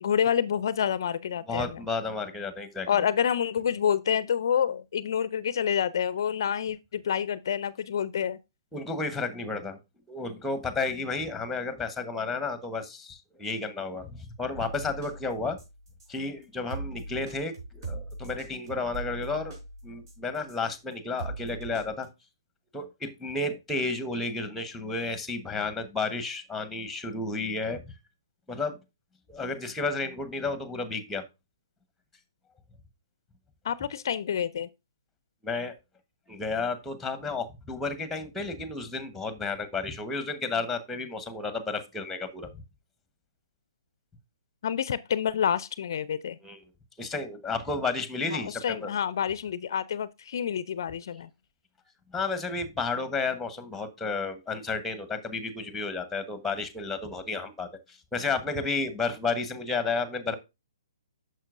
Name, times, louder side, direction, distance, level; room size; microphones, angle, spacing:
voice 1, 0.0-1.8 2.9-8.4 33.6-34.7 44.6-46.4 48.3-51.3, left 8 dB, 55° left, 0.4 m, -28 dB
voice 2, 1.5-3.0 8.7-9.8 10.1-15.6 16.1-19.6 19.8-22.1 22.7-27.8 28.5-28.8 29.3-31.2 35.4-35.8 36.3-42.5 46.4-46.6 47.0-48.9 52.1-60.3, left 3 dB, 5° left, 1.1 m, -32 dB
sound 1, 14.6-16.2 16.7-20.7 21.2-22.1, right 2 dB, 60° right, 4.7 m, -40 dB
8.7 x 6.5 x 2.5 m
hypercardioid pair, 135°, 2 cm